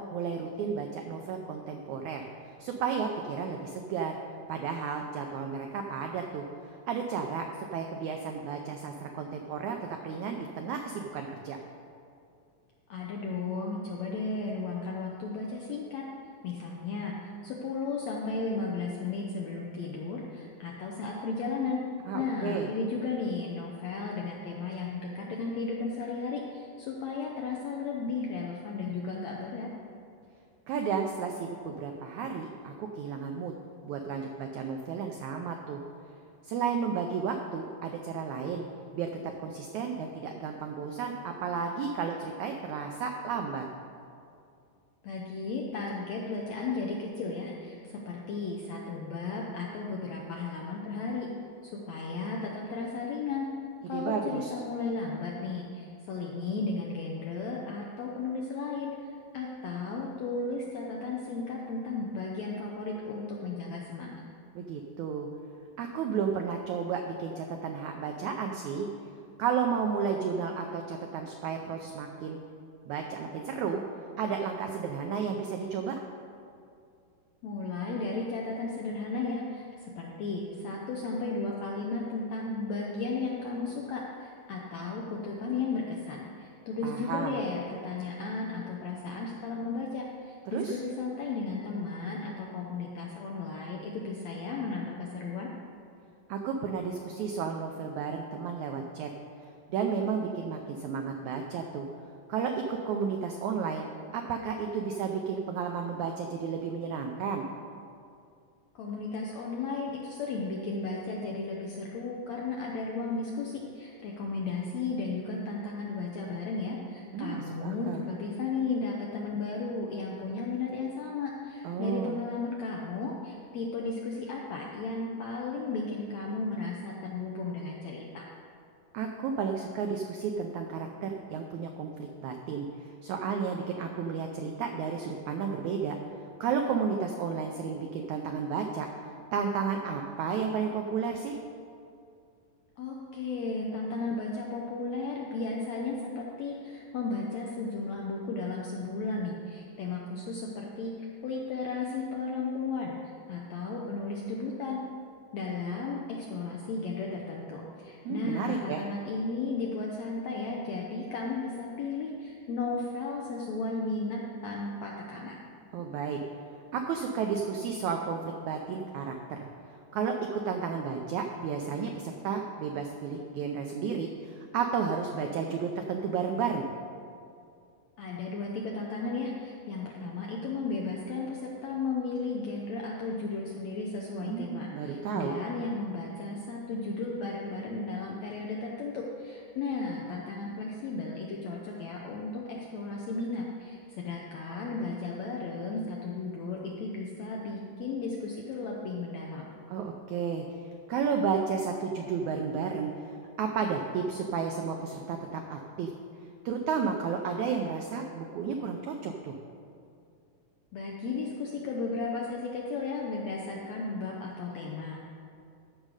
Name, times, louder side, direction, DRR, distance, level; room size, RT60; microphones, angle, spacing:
voice 1, 0.0-2.3 2.6-4.2 4.5-6.4 6.9-11.6 22.1-22.7 30.7-33.5 33.8-35.8 36.4-38.7 38.9-43.7 53.9-54.5 64.5-65.3 65.8-68.9 69.4-72.4 72.9-73.8 74.2-76.0 86.8-87.4 90.5-90.8 96.3-99.1 99.7-101.9 102.3-103.9 104.1-107.4 117.1-118.0 121.6-122.2 128.9-136.0 136.4-141.4 158.0-158.8 165.7-166.2 166.7-169.5 169.9-176.7 184.2-185.3 199.7-205.9 206.4-209.4, right 6 dB, 90° right, 3 dB, 1.6 m, -32 dB
voice 2, 12.9-16.0 16.4-21.8 22.1-29.7 45.0-51.3 51.6-53.5 53.9-64.2 77.4-95.5 108.7-128.3 142.8-153.0 153.3-154.8 155.3-165.4 178.0-199.5 210.7-215.0, left 4 dB, 75° left, -1 dB, 1.6 m, -34 dB
14.0 x 6.3 x 4.9 m, 2.4 s
omnidirectional pair, 4.1 m